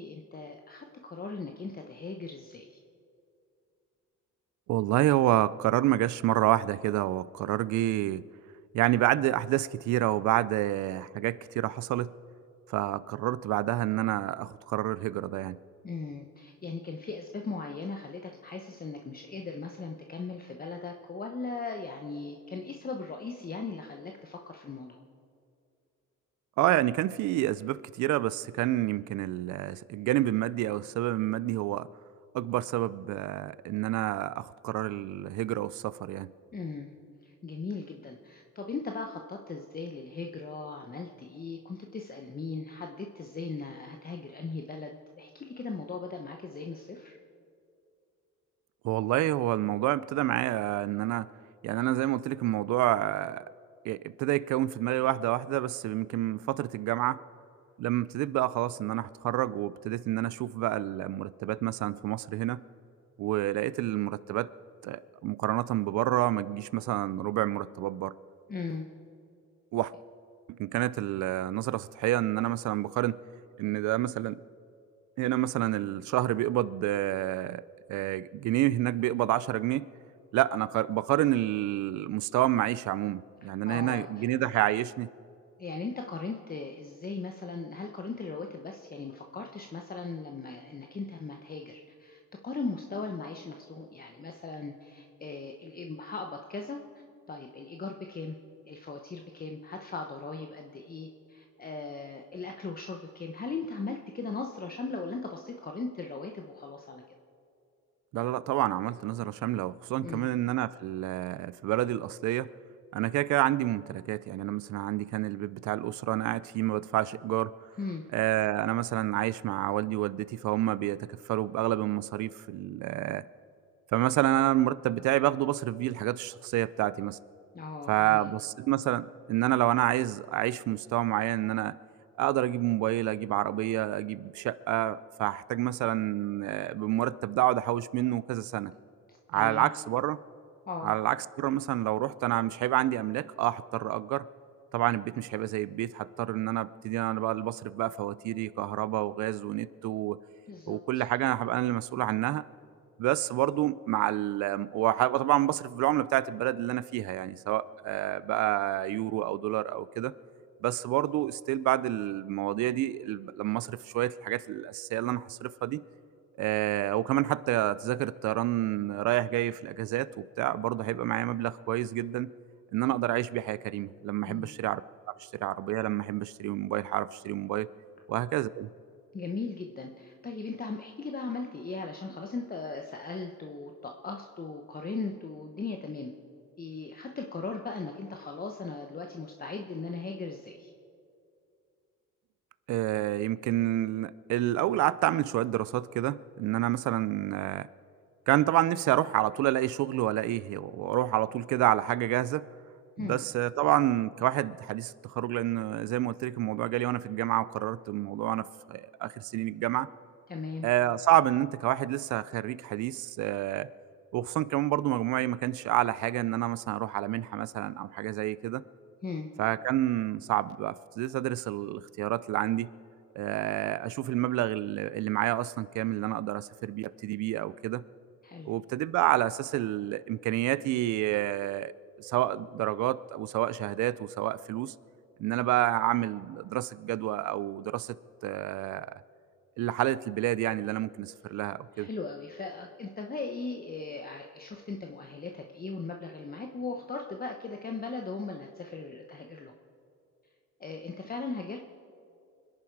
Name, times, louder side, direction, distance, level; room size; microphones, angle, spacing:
voice 1, 0.0-2.8 15.8-25.0 36.5-36.9 37.2-47.2 68.5-68.9 83.4-84.1 85.6-96.8 97.3-98.4 98.7-107.0 110.0-110.3 117.8-118.0 127.5-128.3 139.1-139.7 140.7-140.9 150.5-151.1 174.3-174.6 179.1-186.1 186.6-190.7 203.0-203.2 210.3-210.7 219.0-219.3 228.2-228.5 241.7-249.5 250.6-251.6, left 4 dB, 30° left, 1.1 m, -38 dB
voice 2, 4.7-8.3 8.7-12.1 12.7-15.6 26.6-31.9 32.3-36.3 48.8-51.3 51.6-53.4 53.8-57.2 57.8-62.6 63.2-64.5 64.8-68.1 69.7-69.9 70.5-73.2 73.6-74.4 75.2-77.6 77.9-79.9 80.3-85.1 108.1-112.5 112.9-117.5 118.1-123.2 123.9-127.2 127.9-131.8 132.2-138.7 139.3-140.2 140.8-144.3 144.7-150.2 150.7-152.4 153.0-160.1 160.6-165.8 166.4-172.3 172.7-174.8 175.1-175.2 175.4-177.7 178.1-178.7 192.7-197.7 198.3-202.5 203.0-209.9 210.6-213.7 214.1-218.6 219.4-222.7 223.2-227.8 228.4-231.7 232.0-234.7 235.2-238.0 238.2-238.9 239.6-241.9, right 15 dB, 75° right, 0.5 m, -28 dB
24.0 x 10.5 x 4.7 m
cardioid pair, 90°, 30 cm